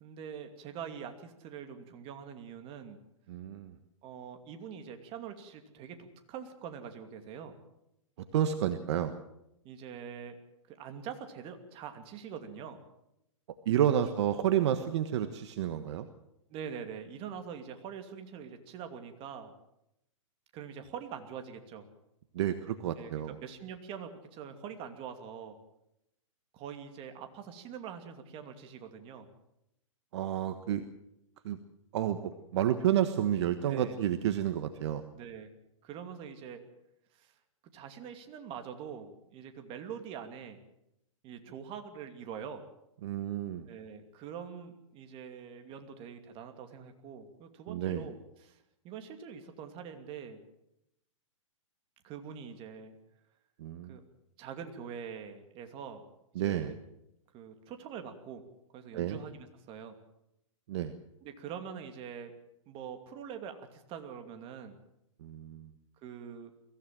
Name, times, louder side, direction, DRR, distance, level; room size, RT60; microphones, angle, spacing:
voice 1, 0.0-3.0 4.0-7.6 9.6-10.4 10.7-12.8 13.8-13.9 16.5-19.5 20.5-21.9 23.0-25.6 26.5-29.3 33.7-34.0 35.1-35.5 35.8-36.6 37.2-37.3 37.7-40.6 41.2-42.6 43.7-50.4 52.0-53.0 53.9-54.0 54.4-56.0 56.4-56.8 57.3-58.4 58.7-60.0 61.2-62.3 62.7-64.8 66.0-66.5, right 7 dB, 30° right, 6 dB, 2.7 m, -44 dB
voice 2, 3.3-3.7 8.3-9.1 13.7-16.1 22.3-23.3 30.1-30.8 31.4-31.6 31.9-35.0 43.0-43.6 47.7-48.0 53.6-53.9 56.3-56.7 58.9-59.2 60.7-60.9 65.2-65.7, right 10 dB, 55° right, 10 dB, 1.4 m, -30 dB
22.5 x 15.5 x 7.7 m, 0.82 s
hypercardioid pair, 130°, 17 cm